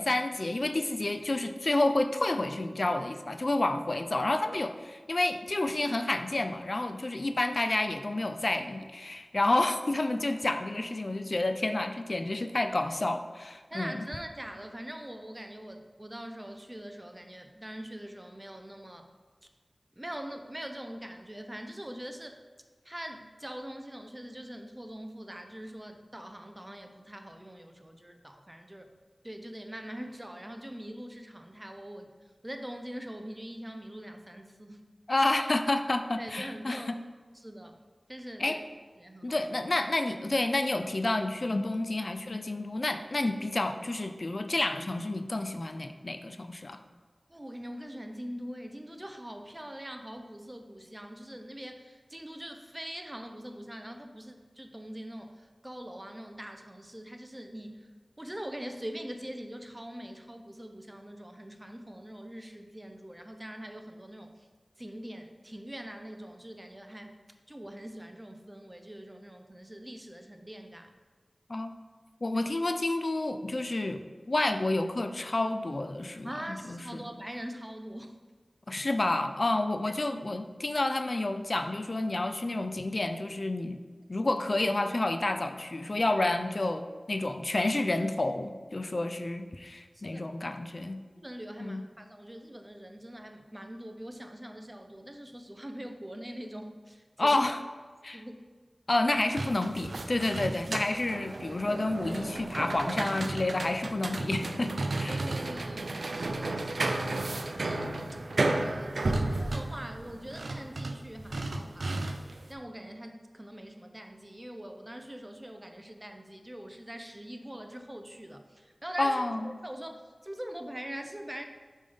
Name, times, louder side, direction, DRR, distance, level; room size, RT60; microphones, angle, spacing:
voice 1, 0.0-14.1 35.1-36.9 38.4-38.6 39.2-46.8 71.5-71.7 72.2-74.0 74.3-76.3 76.7-76.8 78.7-83.8 84.1-91.0 91.6-91.8 97.2-97.6 98.0-98.2 98.9-104.7 105.0-105.2 119.0-119.5, left 2 dB, 55° left, 8 dB, 0.3 m, -29 dB
voice 2, 13.7-19.1 20.0-22.4 22.8-28.9 29.2-32.1 32.4-34.8 36.2-36.9 37.3-37.8 38.1-38.6 39.0-39.4 47.3-57.9 58.2-64.5 64.8-67.2 67.5-70.9 76.2-78.1 89.9-90.2 91.2-97.4 98.1-98.4 105.1-108.2 108.6-111.9 112.5-121.4, equal, 20° right, 5 dB, 0.6 m, -43 dB
sound 1, 99.2-112.4, right 2 dB, 85° right, 0.4 m, -33 dB
5.3 x 5.2 x 3.4 m, 1.4 s
wide cardioid pair, 50°, 0 cm